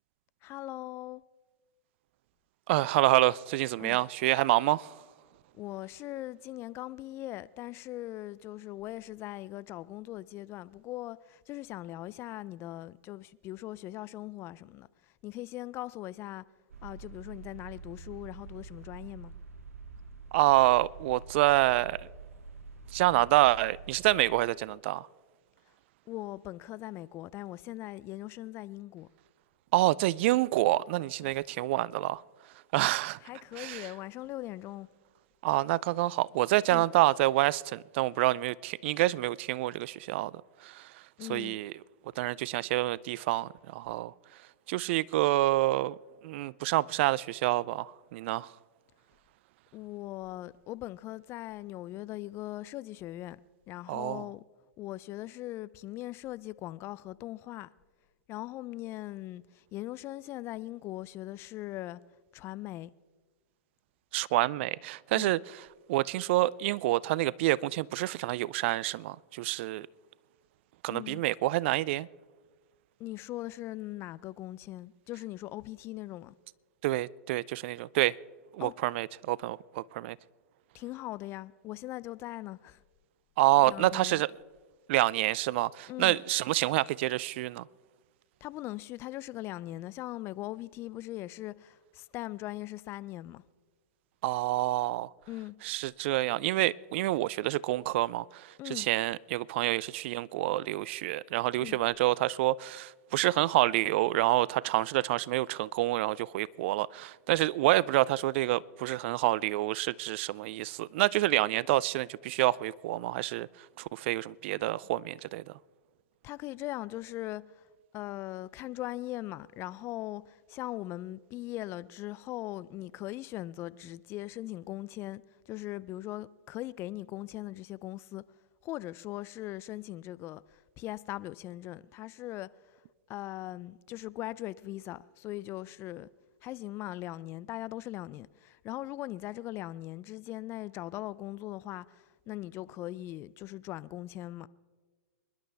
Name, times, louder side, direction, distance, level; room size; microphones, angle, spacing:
voice 1, 0.4-1.2 3.8-4.0 5.5-14.9 15.2-16.4 16.8-19.3 26.1-29.1 31.2-31.4 33.2-34.9 36.7-36.8 41.2-41.6 49.7-53.4 53.7-54.4 54.8-57.7 58.3-62.0 62.3-62.9 65.1-65.3 70.9-71.2 73.0-76.3 78.6-78.7 80.7-82.8 83.6-84.2 85.9-86.2 88.4-93.4 95.3-95.6 98.6-98.9 101.6-101.8 116.2-117.6 117.9-128.2 128.6-132.5 133.1-136.1 136.4-144.5, left 16 dB, 30° left, 0.4 m, -40 dB
voice 2, 2.7-5.0 20.3-22.0 22.9-25.1 29.7-32.2 32.7-33.2 33.6-33.9 35.4-40.3 40.6-41.7 42.2-44.1 44.7-46.0 46.2-48.5 53.9-54.2 64.1-65.4 65.9-69.9 70.8-72.1 76.8-78.2 78.5-80.2 83.4-84.3 84.9-87.7 94.2-95.1 95.6-115.6, right 17 dB, 50° right, 0.4 m, -27 dB
sound 1, 16.7-24.3, right 4 dB, 75° right, 1.7 m, -47 dB
26.0 x 11.5 x 3.4 m
hypercardioid pair, 115°, 8 cm